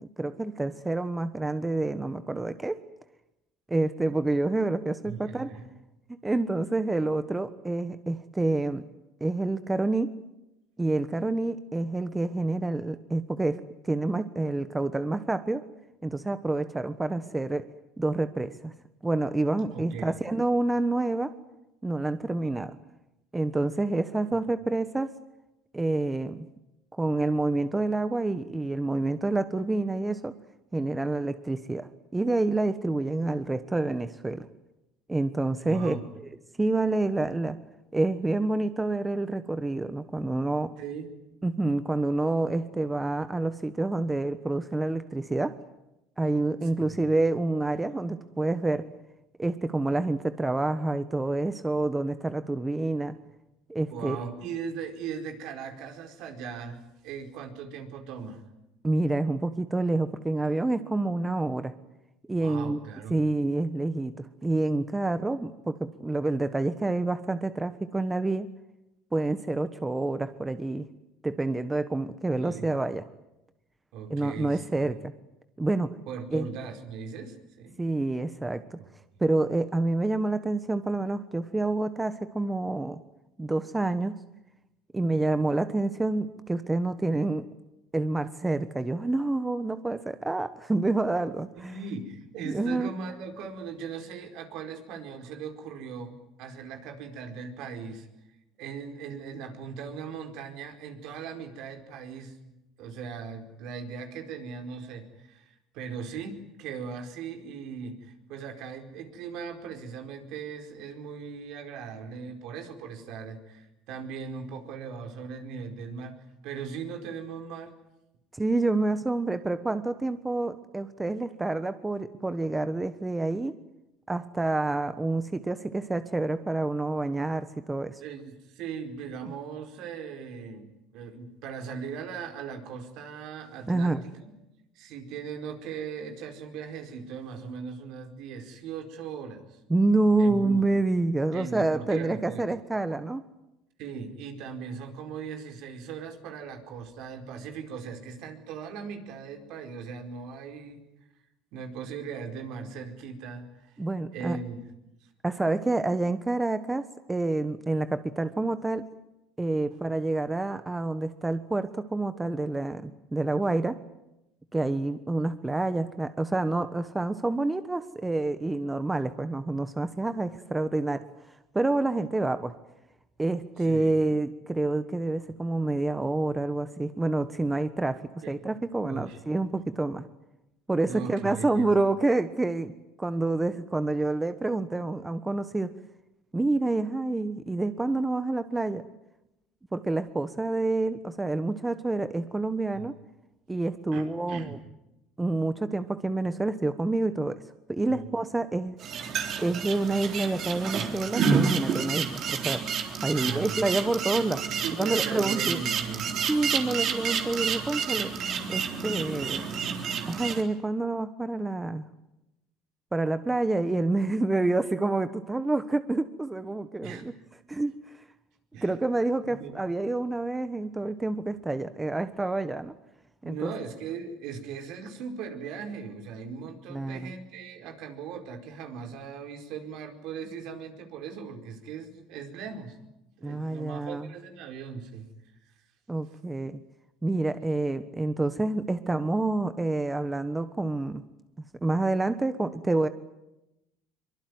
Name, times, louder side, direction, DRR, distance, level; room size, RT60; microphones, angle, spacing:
voice 1, 0.2-2.8 3.7-5.5 6.1-8.8 9.2-10.1 10.8-15.6 16.0-17.7 18.0-18.7 19.0-21.3 21.8-22.7 23.3-25.1 25.7-26.5 26.9-30.3 30.7-34.5 35.1-35.9 36.6-37.6 37.9-40.7 41.4-45.5 46.2-48.9 49.4-53.2 53.7-54.2 58.8-61.7 62.3-62.8 63.1-68.5 69.1-70.9 71.2-73.0 74.1-75.0 75.6-75.9 76.3-76.5 77.8-78.8 79.2-83.0 83.4-84.1 84.9-87.4 87.9-91.7 92.4-92.9 118.3-123.6 124.1-128.0 133.7-134.0 139.7-143.2 153.8-154.4 155.2-156.8 157.1-158.8 159.4-163.8 164.5-171.0 171.5-172.5 173.2-178.0 178.3-180.1 180.7-182.7 183.0-185.7 186.3-188.8 189.7-192.9 193.5-194.6 195.2-197.4 197.7-198.8 199.4-202.6 203.0-204.4 204.8-205.6 206.3-208.1 208.5-209.4 210.1-211.8 212.9-217.1 217.5-217.8 218.6-222.7 223.2-223.5 226.7-227.1 233.2-234.1 235.9-236.6 237.0-241.0 241.6-242.9, right 2 dB, 10° right, 11 dB, 1.2 m, -28 dB
voice 2, 5.0-5.7 19.7-20.2 35.6-36.1 40.8-41.1 46.6-47.0 53.9-58.4 62.3-63.2 72.3-72.7 73.9-74.9 76.1-77.7 78.8-78.9 91.6-98.1 98.6-117.7 128.0-134.3 134.7-139.6 140.2-140.6 141.3-142.5 143.8-150.8 151.5-153.8 154.1-154.6 173.6-173.9 178.2-178.4 178.9-179.2 180.8-181.7 192.7-192.9 193.9-194.6 197.9-198.1 203.1-203.6 204.6-206.1 216.8-217.0 218.5-218.7 219.2-219.6 223.2-232.8 233.2-235.1, right 6 dB, 70° right, 5 dB, 4.6 m, -39 dB
sound 1, 198.8-210.4, right 6 dB, 50° right, 3.7 m, -29 dB
24.0 x 23.5 x 9.5 m, 0.91 s
cardioid pair, 120°, 0 cm